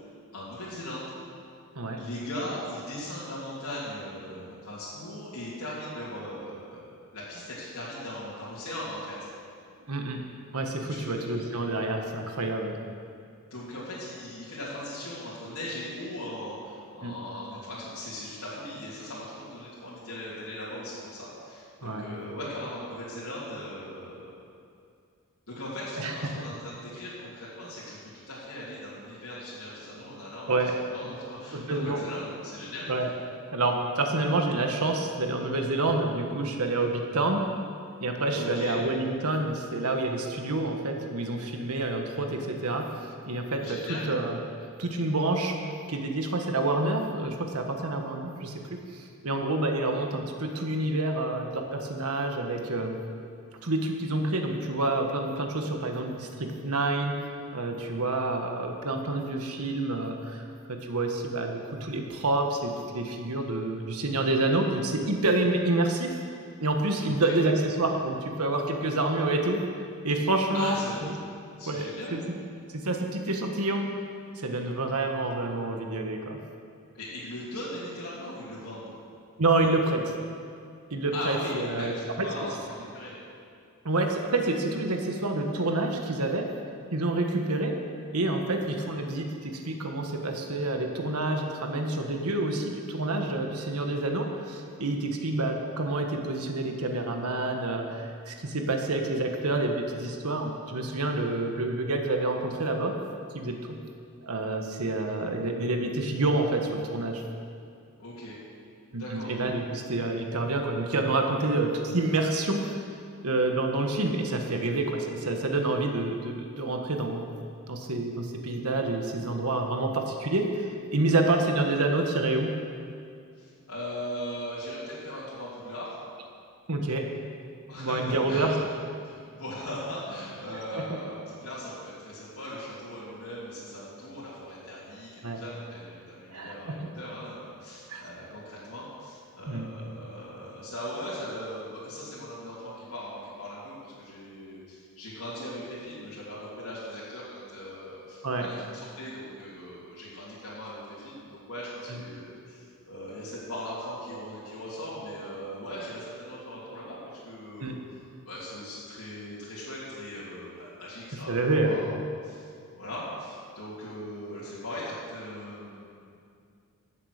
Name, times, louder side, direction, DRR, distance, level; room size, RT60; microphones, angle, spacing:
voice 1, 0.3-1.2 2.0-9.2 10.9-11.4 13.5-24.3 25.5-32.9 38.3-38.8 43.6-44.1 67.0-67.4 70.5-71.0 71.6-72.2 76.9-79.0 81.1-83.1 108.0-108.3 109.0-109.3 123.4-126.0 127.7-128.0 128.3-128.5 129.0-157.8 158.2-161.9 162.2-166.0, left 1 dB, 80° left, -9 dB, 3.3 m, -39 dB
voice 2, 9.9-10.2 10.5-12.8 17.0-17.1 21.8-22.0 26.0-26.4 30.5-30.8 31.5-32.0 32.9-33.1 33.5-37.4 38.0-42.9 43.3-44.4 44.8-45.6 45.9-48.6 48.9-53.0 53.6-57.2 57.5-66.2 66.6-69.6 70.0-71.1 71.6-72.4 72.7-73.9 74.4-76.4 79.4-80.1 80.9-81.9 83.8-86.5 86.9-87.8 88.1-103.0 103.3-103.8 104.2-107.2 108.9-112.8 113.2-117.3 117.7-122.5 126.7-127.1 127.8-128.6 130.7-130.8 135.2-135.4 136.3-136.8 137.9-138.0 139.5-139.6 148.2-148.5 151.9-152.0 157.6-157.7 161.3-161.8, right 2 dB, 85° right, 3 dB, 1.5 m, -28 dB
15.0 x 7.7 x 6.6 m, 2.4 s
head